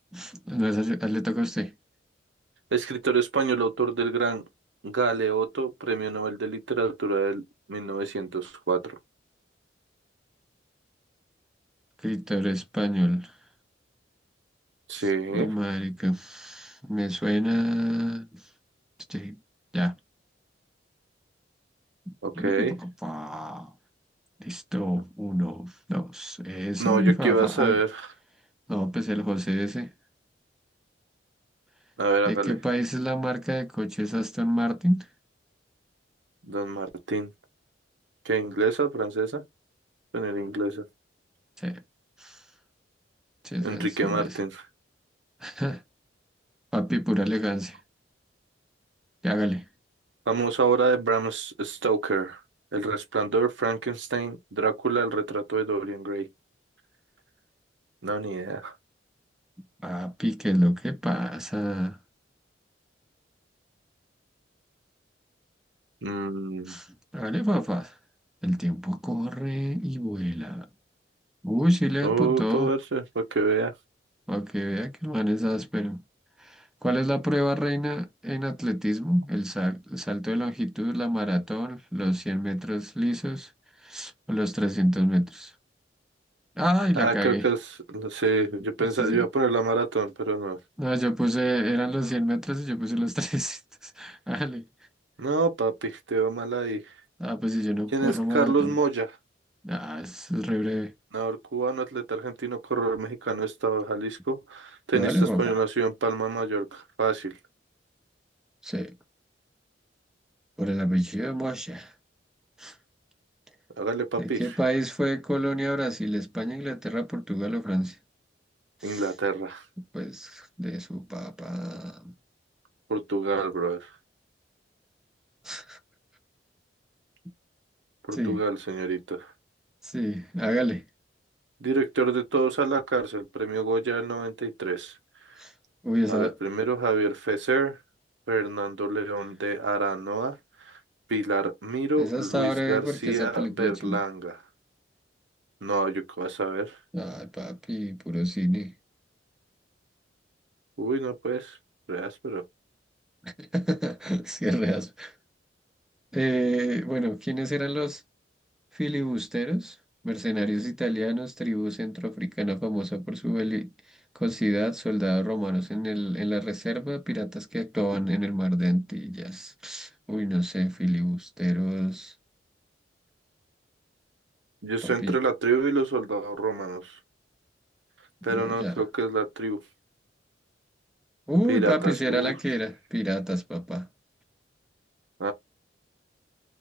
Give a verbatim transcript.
Entonces, a- le toca a usted. Escritor español, autor del Gran Galeoto, Premio Nobel de Literatura del mil novecientos cuatro. Escritor español. Sí, Uy, marica. Me suena. Sí, ya. ok. Listo. Uno, dos. Eso, No, mi yo qué iba a papá. Ay, saber. no, pues el José ese. A ver, ¿De qué hágale. país es la marca de coches Aston Martin? Don Martín. ¿Qué inglesa, francesa? Tener inglesa. Sí, sí, sí, Enrique sí, es. Martín. Papi, pura elegancia. Ya, hágale. Vamos ahora de Bram Stoker. El Resplandor, Frankenstein, Drácula, el retrato de Dorian Gray. No, ni idea. Papi, ¿qué es lo que pasa? Mm, Hágale, papá. El tiempo corre y vuela. Uy, sí le oh, apuntó. parce, para que vea. Para que vea que el man es áspero. ¿Cuál es la prueba reina en atletismo? El, sal- el salto de longitud, la maratón, los cien metros lisos o los trescientos metros. Ay, la Ah, creo que cagué. es, no sé, yo Sí, pensaba, yo iba a sí. poner la maratón, pero no. No, yo puse, eran los cien metros y yo puse los trescientos. Vale. No, papi, te va mal ahí. Ah, pues si yo no ¿Quién es corro Carlos maratón. Moya? Ah, eso es re breve. Nadador cubano, atleta argentino, corredor mexicano, Estado de Jalisco. Dale, Tenista español, papá. nació en Palma, Mallorca. Fácil. Sí, por el apellido de Moya. Hágale, ¿De papi. qué país fue colonia Brasil? ¿España, Inglaterra, Portugal o Francia? Inglaterra. Pues de su papá. Portugal, brother. Sí, Portugal, señorita. sí, hágale. Director de Todos a la Cárcel, Premio Goya del noventa y tres. Uy, A ver, esa. primero Javier Fesser, Fernando León de Aranoa, Pilar Miro, Esa está Luis breve porque esa García película es chimba. Berlanga. No, yo qué vas a ver. Ay, papi, puro cine. Uy, no pues, veas, pero. Sí, es real. Eh, bueno, ¿quiénes eran los filibusteros? Mercenarios italianos, tribu centroafricana famosa por su belicosidad, soldados romanos en el, en la reserva, piratas que actuaban en el mar de Antillas. Uy, no sé, filibusteros, Yo estoy papi, entre la tribu y los soldados romanos, pero no ya. creo que es la tribu. Uy, papi, si Piratas, era la uy. que era. Piratas, papá. Ah,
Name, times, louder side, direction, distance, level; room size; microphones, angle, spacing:
voice 1, 0.1-1.7 12.0-13.3 15.3-18.3 19.1-19.4 19.7-20.0 22.1-23.7 24.4-27.8 28.7-29.9 32.3-35.1 41.6-41.8 42.2-42.4 43.4-44.3 45.4-45.8 46.7-47.8 49.2-49.7 59.8-62.0 66.7-66.9 67.1-67.9 68.4-70.7 71.4-72.7 74.3-76.0 76.4-83.5 83.8-85.5 86.6-87.5 88.8-89.3 90.8-94.6 97.2-98.7 99.6-100.9 104.9-105.5 108.6-109.0 110.6-111.9 112.6-112.7 114.2-118.0 118.8-119.0 119.9-122.1 125.5-125.8 128.1-128.4 129.8-130.8 135.4-135.5 135.8-136.3 142.0-144.0 146.9-148.7 153.2-155.1 156.1-158.0 158.7-159.8 160.0-163.7 164.2-172.1 174.8-175.2 178.3-178.7 181.3-183.9, equal, 5° right, 0.4 m, -28 dB
voice 2, 2.7-4.4 4.8-7.4 7.7-8.8 14.9-15.5 22.2-22.7 26.8-28.1 32.0-32.5 36.4-37.3 38.2-39.4 40.1-40.8 43.6-44.6 50.3-52.4 52.7-56.3 58.0-58.7 66.0-66.8 72.0-73.7 87.0-87.6 87.9-90.6 95.2-96.8 97.9-99.1 101.1-107.3 113.8-114.4 118.8-119.6 122.9-123.9 128.1-129.3 131.6-134.9 136.1-137.8 138.3-140.3 141.1-144.4 145.6-146.8 150.8-151.6 151.9-152.4 174.6-176.9 178.2-179.6 181.5-182.3 185.2-185.3, right 4 dB, 85° right, 0.8 m, -27 dB
2.5 x 2.4 x 3.0 m
head